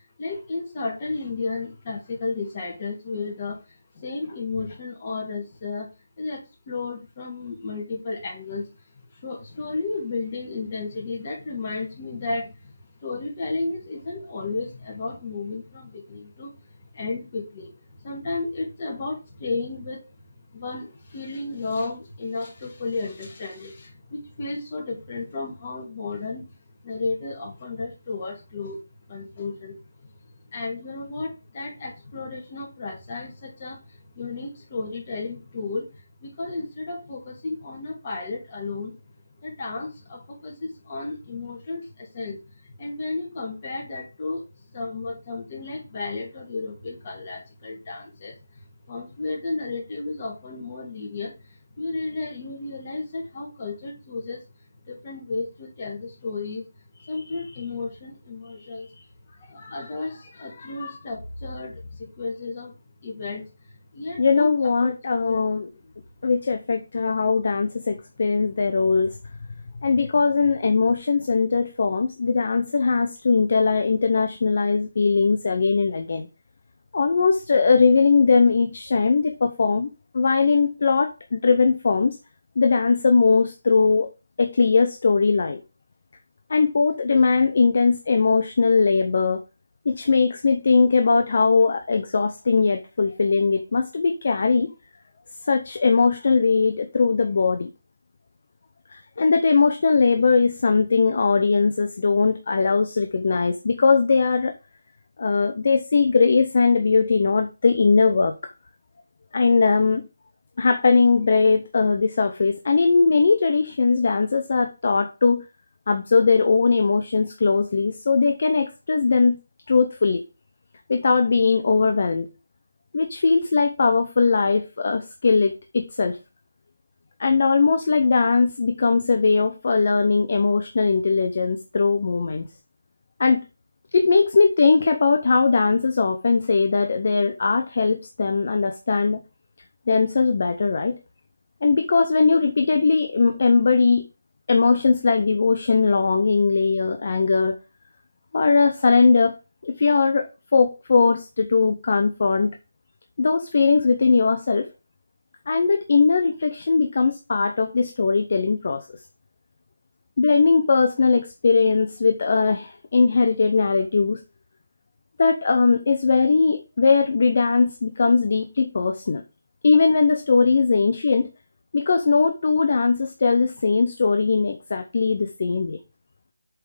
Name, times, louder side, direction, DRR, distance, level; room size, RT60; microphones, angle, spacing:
voice 1, 0.2-3.6 3.9-5.9 6.2-8.7 9.1-12.7 13.0-20.0 20.5-26.6 26.8-30.1 30.5-39.0 39.4-44.4 44.7-48.6 48.9-54.4 54.8-56.7 57.0-62.8 63.0-63.5 63.9-65.0 65.3-65.4, left 3 dB, 30° left, -1 dB, 2.3 m, -33 dB
voice 2, 64.2-65.7 66.2-69.2 69.8-76.3 76.9-79.9 80.1-82.2 82.6-84.1 84.4-85.6 86.5-89.4 89.9-94.7 95.5-97.7 98.9-104.5 105.2-108.3 109.3-110.0 110.6-115.4 115.9-119.4 119.7-120.2 120.9-122.3 122.9-126.2 127.2-132.5 133.2-133.4 133.9-139.2 139.9-141.0 141.6-144.0 144.5-147.6 148.3-149.4 149.6-152.5 153.2-154.7 155.5-158.9 160.2-164.2 165.2-169.2 169.6-171.3 171.7-175.8, left 4 dB, 45° left, 7 dB, 0.7 m, -20 dB
7.6 x 3.7 x 5.0 m, 0.29 s
figure-of-eight pair, 170°, 0 cm